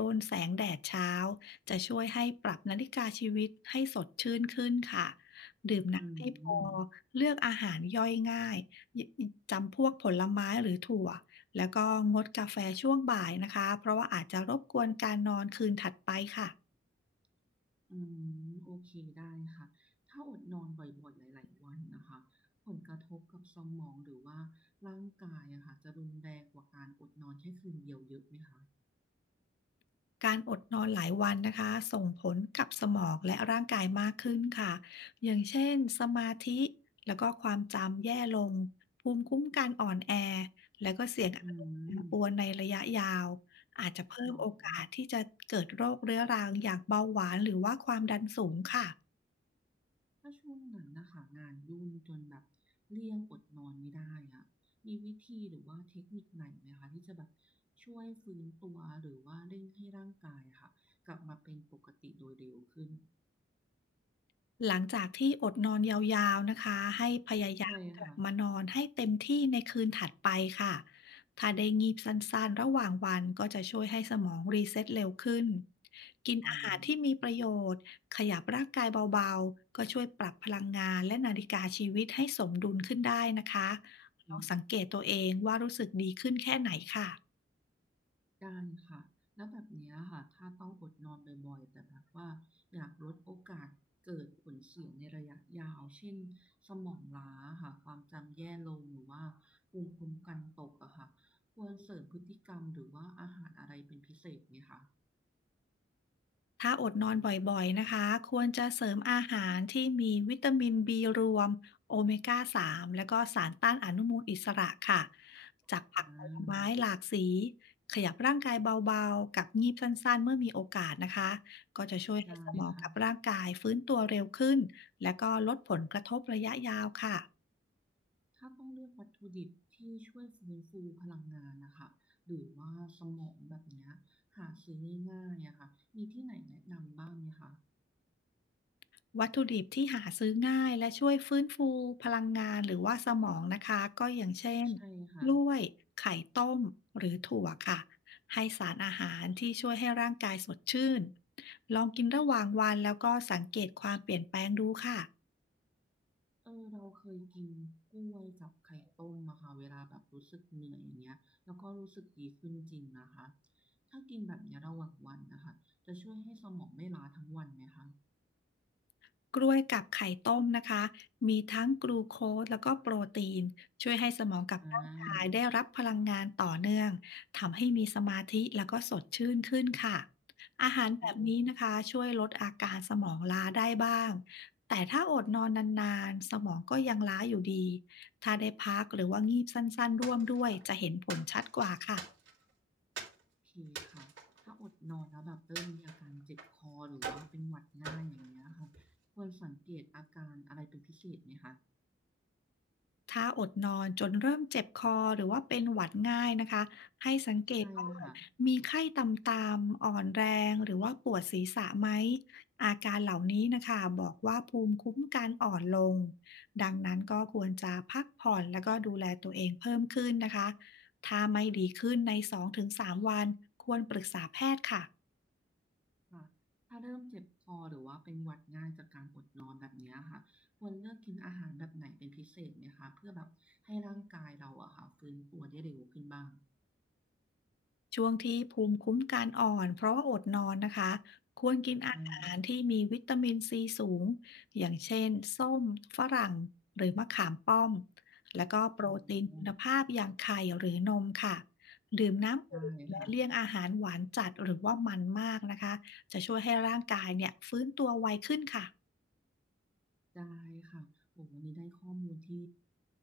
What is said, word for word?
โดนแสงแดดเช้าจะช่วยให้ปรับนาฬิกาชีวิตให้สดชื่นขึ้นค่ะ ดื่มอืน้ำให้พอ ม เลือกอาหารย่อยง่าย ย อ จำพวกผลไม้หรือถั่ว แล้วก็งดกาแฟช่วงบ่ายนะคะ เพราะว่าอาจจะรบกวนการนอนคืนถัดไปค่ะ อืม โอเค ได้ค่ะ ถ้าอดนอนบ่อย ๆ หลาย ๆ วันนะคะ ผลกระทบกับสมองหรือว่าร่างกายอะค่ะ จะรุนแรงกว่าการอดนอนแค่คืนเดียวเยอะไหมคะ? การอดนอนหลายวันนะคะ ส่งผลกับสมองและร่างกายมากขึ้นค่ะ อย่างเช่น สมาธิ แล้วก็ความจำแย่ลง ภูมิคุ้มกันอ่อนแอ แล้วก็เสี่ยงอือารมณ์แปรปรม วนในระยะยาว อาจจะเพิ่อ๋มโอกาอ สที่จะเกิดโรคเรื้อรังอย่างเบาหวาน หรือว่าความดันสูงค่ะ ถ้าช่วงนั้นน่ะค่ะ งานยุ่งจนแบบเลี่ยงอดนอนไม่ได้อะ มีวิธีหรือว่าเทคนิคไหนไหมคะที่จะแบบช่วยฟื้นตัว หรือว่าเร่งให้ร่างกายอะค่ะกลับมาเป็นปกติโดยเร็วขึ้น? หลังจากที่อดนอนยาว ๆ นะคะ ให้พยายใช่ามกคล่ับะ มานอนให้เต็มที่ในคืนถัดไปค่ะ ถ้าได้งีบสั้น ๆ ระหว่างวัน ก็จะช่วยให้สมอง reset เร็วขึ้น กินอ๋อ อาหารที่มีประโยชน์ ขยับร่างกายเบา ๆ ก็ช่วยปรับพลังงานและนาฬิกาชีวิตให้สมดุลขึ้นได้นะคะ ลองสังเกตตัวเองว่ารู้สึกดีขึ้นแค่ไหนค่ะ ได้ค่ะ แล้วแบบเนี้ยค่ะ ถ้าต้องอดนอนบ่อย ๆ แต่แบบว่าอยากลดโอกาสเกิดผลเสียในระยะยาว เช่น สมองล้าอะค่ะ ความจำแย่ลง หรือว่าภูมิคุ้มกันตกอะค่ะ ควรเสริมพฤติกรรม หรือว่าอาหารอะไรเป็นพิเศษไหมคะ? ถ้าอดนอนบ่อย ๆ นะคะ ควรจะเสริมอาหารที่มีวิตามิน B รวม โอเมกา สาม แล้วก็สารต้านอนุมูลอิสระค่ะ จากผักผลไม้อา หลากสี ขยับร่างกายเบา ๆ กับงีบสั้น ๆ เมื่อมีโอกาสนะคะ ก็จะช่วยใไหด้้สมองค่กับะ ร่างกายฟื้นตัวเร็วขึ้น และก็ลดผลกระทบระยะยาวค่ะ ถ้าต้องเลือกวัตถุดิบที่ช่วยฟื้นฟูพลังงานน่ะค่ะ หรือว่าสมองแบบเนี้ย หาซื้อง่าย ๆ อะค่ะ มีที่ไหนแนะนำบ้างไหมคะ? วัตถุดิบที่หาซื้อง่ายและช่วยฟื้นฟูพลังงาน หรือว่าสมองนะคะ ก็อย่างเช่น ใช่ค่กละ ้วย ไข่ต้ม หรือถั่วค่ะ ให้สารอาหารที่ช่วยให้ร่างกายสดชื่น ลองกินระหว่างวัน แล้วก็สังเกตความเปลี่ยนแปลงดูค่ะ เออ เราเคยกินกล้วยกับไข่ต้มอะค่ะ เวลาแบบรู้สึกเหนื่อย อย่างเงี้ย แล้วก็รู้สึกดีขึ้นจริงนะคะ ถ้ากินแบบเนี้ยระหว่างวันน่ะค่ะ จะช่วยให้สมองไม่ล้าทั้งวันไหมคะ? กล้วยกับไข่ต้มนะคะ มีทั้งกลูโคสแล้วก็โปรตีน ช่วยให้สมองกับอร่างกายา ได้รับพลังงานต่อเนื่อง ทำให้มีสมาธิแล้วก็สดชื่นขึ้นค่ะ อาหารแอบืบนี้นม ะคะช่วยลดอาการสมองล้าได้บ้าง แต่ถ้าอดนอนนาน ๆ สมองก็ยังล้าอยู่ดี ถ้าได้พักหรือว่างีบสั้น ๆ ร่วมด้วยจะเห็นผลชัดกว่าค่ะ โอเคค่ะ ถ้าอดนอนแล้วแบบเริ่มมีอาการเจ็บคอ หรือว่าเป็นหวัดง่าย อย่างเงี้ยค่ะ ควรสังเกตอาการอะไรเป็นพิเศษไหมคะ? ถ้าอดนอนจนเริ่มเจ็บคอ หรือว่าเป็นหวัดง่ายนะคะ ให้สังเกใช่ตว่าค่ะ มีไข้ต่ำ ๆ อ่อนแรง หรือว่าปวดศีรษะไหม อาการเหล่านี้น่ะค่ะบอกว่าภูมิคุ้มกันอ่อนลง ดังนั้นก็ควรจะพักผ่อน แล้วก็ดูแลตัวเองเพิ่มขึ้นนะคะ ถ้าไม่ดีขึ้นใน สองถึงสาม วัน ควรปรึกษาแพทย์ค่ะ ค่ะ ถ้าเริ่มเจ็บคอ หรือว่าเป็นหวัดง่ายจากการอดนอนแบบเนี้ยค่ะ ควรเลือกกินอาหารแบบไหนเป็นพิเศษไหมคะ? เพื่อแบบให้ร่างกายเราอะค่ะฟื้นตัวได้เร็วขึ้นบ้าง ช่วงที่ภูมิคุ้มกันอ่อน เพราะว่าอดนอนนะคะ ควรกินอาหารอา ที่มีวิตามินซีสูง อย่างเช่น ส้ม ฝรั่ง หรือมะขามป้อม แล้วก็โปรตีนคุณอ๋อ ภาพอย่างไข่หรือนมค่ะ ดื่มน้ำไดอุ่น แลคะ่ะ เลี่ยงอาหารหวานจัด หรือว่ามันมากนะคะ จะช่วยให้ร่างกายเนี่ยฟื้นตัวไวขึ้นค่ะ ได้ค่ะ โอ้โฮ วันนี้ได้ข้อมูลที่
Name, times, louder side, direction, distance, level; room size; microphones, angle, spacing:
voice 1, 0.0-6.9 7.1-16.5 30.2-36.7 37.1-38.7 39.0-40.5 40.8-41.4 41.9-43.4 43.8-48.9 64.6-67.8 68.2-75.6 75.9-87.2 106.6-111.6 111.9-117.5 117.9-122.2 122.5-127.3 139.1-144.8 145.2-145.7 146.0-151.1 151.4-155.1 169.3-173.5 173.8-180.1 180.4-192.0 203.1-207.9 208.4-223.4 223.7-224.9 237.9-246.5 246.8-247.8 248.3-252.6 252.9-258.7, left 6 dB, 55° left, 0.3 m, -33 dB
voice 2, 6.0-6.9 17.9-28.7 41.4-42.2 44.2-44.9 50.2-52.5 52.9-54.5 54.8-63.1 67.7-68.2 76.4-76.9 84.3-84.5 88.4-89.1 89.4-93.8 94.0-104.9 116.0-116.7 122.2-123.0 128.4-137.6 144.6-145.4 156.4-168.0 174.6-175.4 181.0-181.5 193.4-194.1 194.4-198.9 199.2-201.6 207.6-208.3 226.1-226.3 226.7-236.4 241.9-242.4 248.8-249.5 252.5-253.2 260.1-260.9 261.2-262.5, equal, 5° right, 0.6 m, -49 dB
sound 1, 190.0-190.7 191.1-192.5 193.0-193.2 193.7-195.0 195.6-196.6 197.0-197.3 197.8-198.9, right 5 dB, 80° right, 3.1 m, -46 dB
10.0 x 4.2 x 5.0 m
head